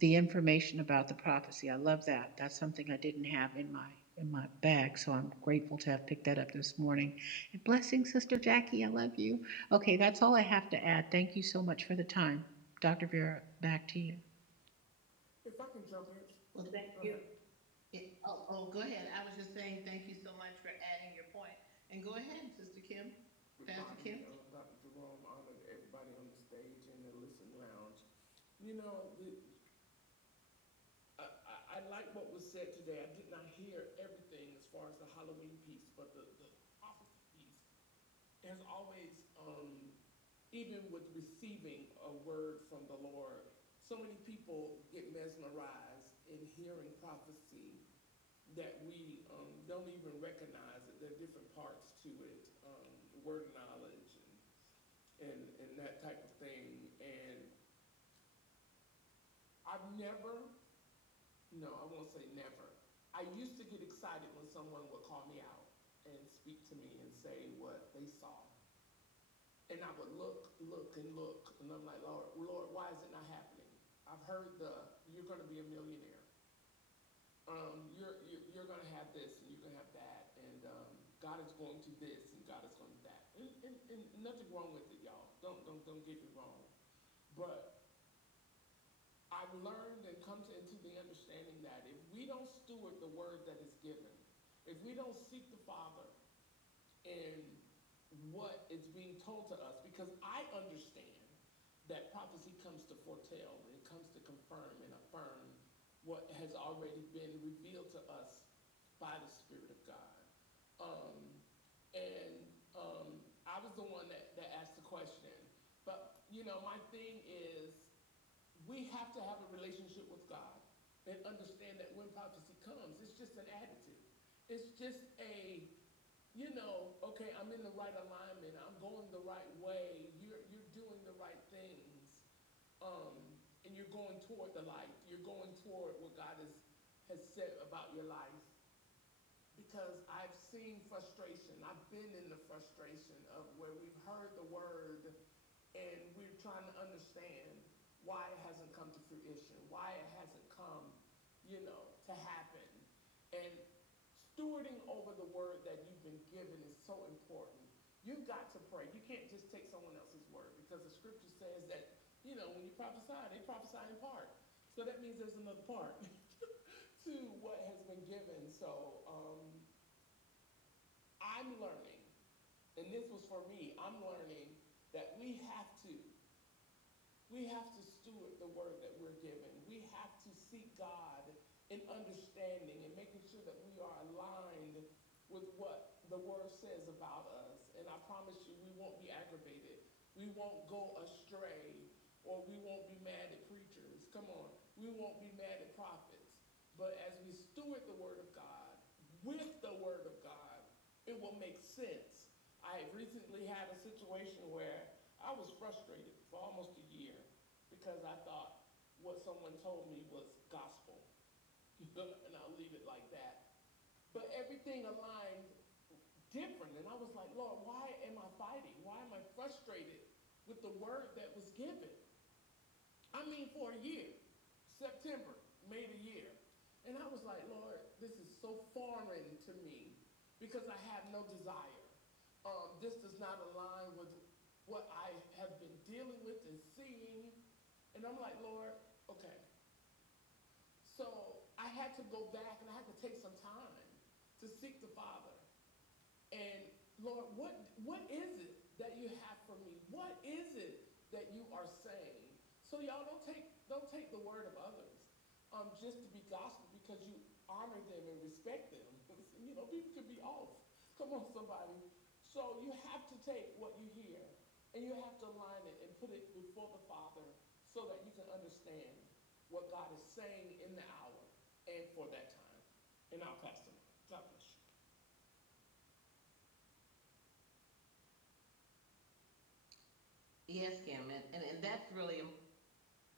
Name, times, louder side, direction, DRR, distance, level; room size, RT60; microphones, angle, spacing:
voice 1, 0.0-12.4 12.8-14.2, right 5 dB, 40° right, 16 dB, 0.5 m, -34 dB
voice 2, 15.4-16.4 16.9-17.3 23.6-28.3 28.6-29.6 31.2-36.5 36.8-37.5 38.4-40.0 40.5-43.5 43.8-47.8 48.5-54.7 55.2-57.5 59.6-60.5 61.5-62.8 63.1-65.7 66.0-68.5 69.7-73.8 74.1-76.3 77.5-87.7 89.3-94.2 94.7-96.2 97.0-97.6 98.1-101.4 101.8-105.6 106.0-108.4 109.0-110.3 110.8-111.4 111.9-117.8 118.5-120.6 121.1-125.7 126.3-132.1 132.8-136.6 137.0-138.5 139.5-145.2 145.7-147.7 148.0-151.0 151.4-153.6 154.2-157.7 158.0-169.7 171.2-172.1 172.8-174.6 174.9-176.2 177.3-181.4 181.7-184.9 185.3-189.8 190.2-191.9 192.2-196.4 196.7-200.7 201.1-202.3 202.6-207.3 207.7-208.5 209.0-211.1 211.8-213.4 214.1-215.6 215.9-216.0 216.3-220.1 220.5-222.0 223.1-224.2 224.7-226.3 226.8-230.0 230.4-234.2 234.7-237.4 237.9-238.8 239.1-239.5 240.8-244.0 244.4-245.5 246.3-246.7 247.0-250.8 251.1-252.4 252.6-255.1 255.5-257.2 257.5-261.8 262.2-264.3 264.7-267.3 267.7-269.1 269.5-271.3 271.7-272.6 273.1-274.5, left 1 dB, 25° left, 2 dB, 1.9 m, -53 dB
voice 3, 16.5-17.2 17.9-23.1 23.7-24.2 280.5-282.3, right 3 dB, 60° right, 2 dB, 1.4 m, -46 dB
14.0 x 7.4 x 7.6 m, 0.76 s
head